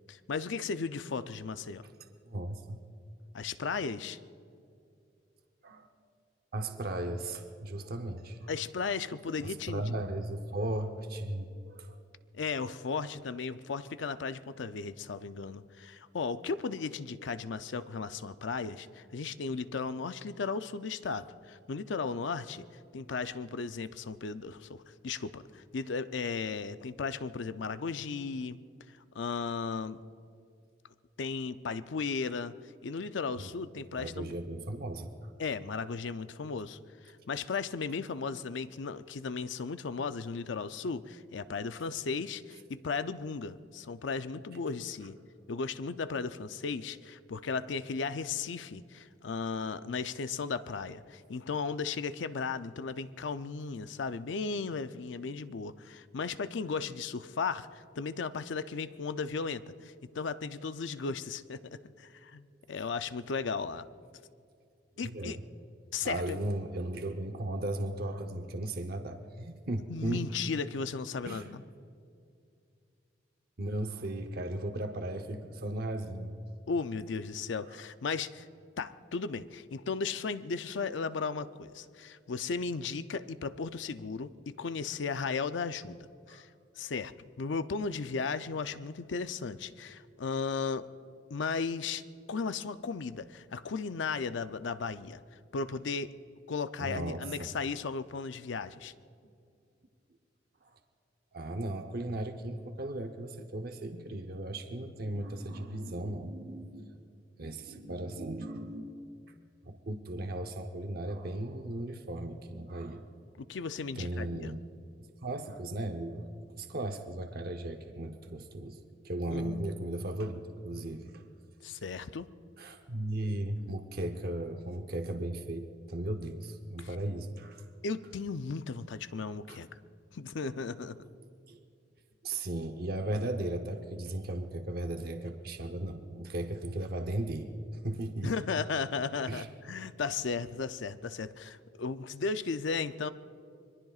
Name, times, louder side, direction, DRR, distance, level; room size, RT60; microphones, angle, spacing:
voice 1, 0.1-1.8 3.3-4.2 8.5-9.9 12.3-22.6 22.9-28.6 29.1-30.0 31.2-32.6 32.8-34.4 35.4-36.8 37.3-45.2 45.5-63.9 65.0-65.4 65.9-66.4 69.9-71.6 76.7-78.5 78.8-86.0 86.3-86.5 86.8-87.1 87.4-90.9 91.3-92.0 92.3-95.2 95.5-96.1 96.5-98.9 113.4-114.5 119.3-119.6 121.6-122.3 126.8-126.9 127.8-129.7 130.1-131.0 138.2-143.1, left 5 dB, 85° left, 12 dB, 0.5 m, -35 dB
voice 2, 2.2-2.8 5.6-5.9 6.5-8.5 9.4-12.0 33.4-33.5 34.0-35.1 65.0-65.4 66.0-70.3 71.2-71.5 73.6-76.4 77.7-77.8 86.3-86.4 96.8-97.5 100.6-100.7 101.3-106.9 107.4-109.0 109.6-113.1 114.0-114.6 115.2-118.8 119.0-121.2 122.6-127.6 129.5-129.6 131.5-131.6 132.2-138.3 139.3-139.5, right 1 dB, 55° right, 5 dB, 0.9 m, -36 dB
26.0 x 22.0 x 2.4 m, 2.4 s
head